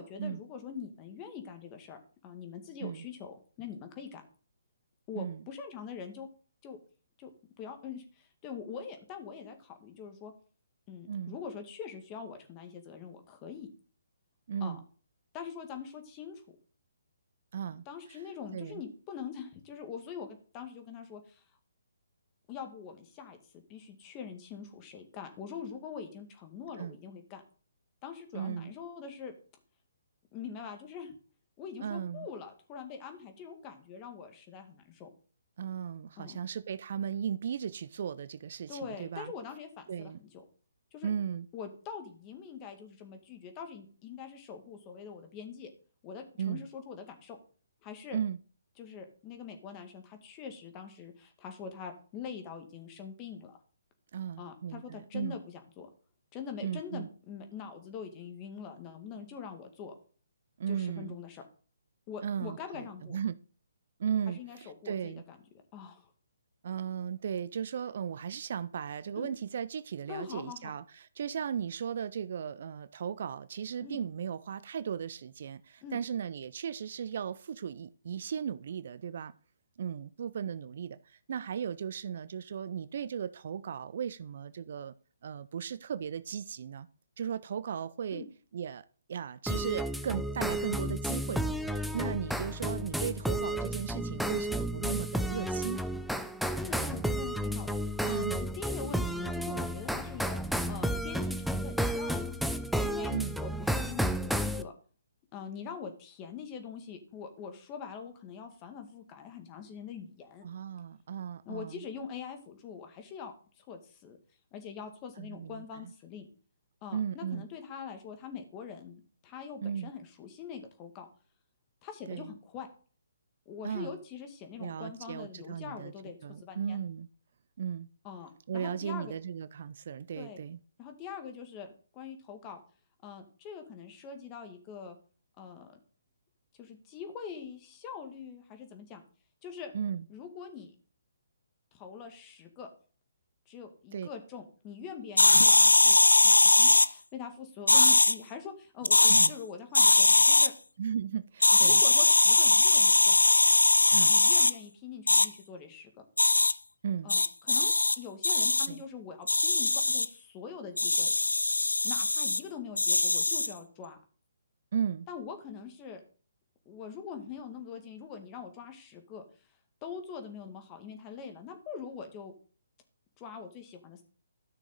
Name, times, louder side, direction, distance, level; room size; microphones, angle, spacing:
voice 1, 0.0-4.2 5.1-6.3 6.6-6.8 7.2-7.3 7.6-10.3 10.9-13.7 14.6-14.8 15.3-16.4 17.7-21.4 22.5-27.4 28.0-29.3 30.3-31.1 31.6-35.1 36.2-36.4 38.7-40.3 40.9-41.1 41.5-45.7 46.0-47.4 47.8-48.2 48.8-53.6 54.4-55.9 56.3-59.9 60.7-61.4 62.1-63.2 64.3-65.4 65.7-66.1 69.2-69.3 70.1-70.7 73.8-74.0 75.8-76.0 88.1-88.3 92.0-92.1 96.5-102.4 102.8-104.7 105.3-110.5 111.5-114.2 114.5-116.3 116.8-121.1 121.8-122.7 123.5-126.8 128.0-129.1 130.2-130.4 130.8-132.6 133.0-135.0 135.4-135.7 136.6-139.0 139.4-139.7 140.1-140.7 141.7-142.7 143.5-146.0 146.2-150.5 151.5-153.2 154.1-156.0 157.0-161.1 161.8-164.0 165.1-166.0 166.7-169.2 169.8-172.3 173.2-174.0, left 7 dB, 25° left, 2.0 m, -43 dB
voice 2, 5.2-5.5 11.1-11.4 14.5-14.8 17.5-18.2 18.5-18.8 26.8-27.0 28.3-28.7 31.8-32.3 35.6-39.3 39.9-40.2 41.0-41.5 46.4-46.7 48.1-48.4 54.1-55.4 56.6-57.1 60.6-61.2 62.2-63.4 64.0-65.2 66.6-79.3 79.8-84.9 85.2-86.9 87.2-88.2 88.5-95.8 98.0-98.4 103.1-103.4 110.4-111.8 115.2-115.9 116.9-117.5 119.6-119.9 122.1-122.3 123.6-124.0 124.6-125.9 126.2-127.1 127.6-127.9 128.5-130.6 139.7-140.1 143.9-144.1 145.3-145.5 149.1-149.4 150.8-151.8 153.9-154.2 156.8-157.1 158.7-158.8 164.7-165.1, right 8 dB, 55° right, 0.5 m, -36 dB
sound 1, 89.5-104.6, equal, ahead, 0.5 m, -32 dB
sound 2, 145.2-146.9 147.7-148.1 148.8-149.3 149.7-150.5 151.4-154.5 155.1-155.3 156.2-156.5 157.1-158.0 158.2-158.7 159.3-160.1 160.8-162.4 162.8-163.5, left 3 dB, 80° left, 0.4 m, -21 dB
13.0 x 6.3 x 3.9 m
figure-of-eight pair, 135°, 0 cm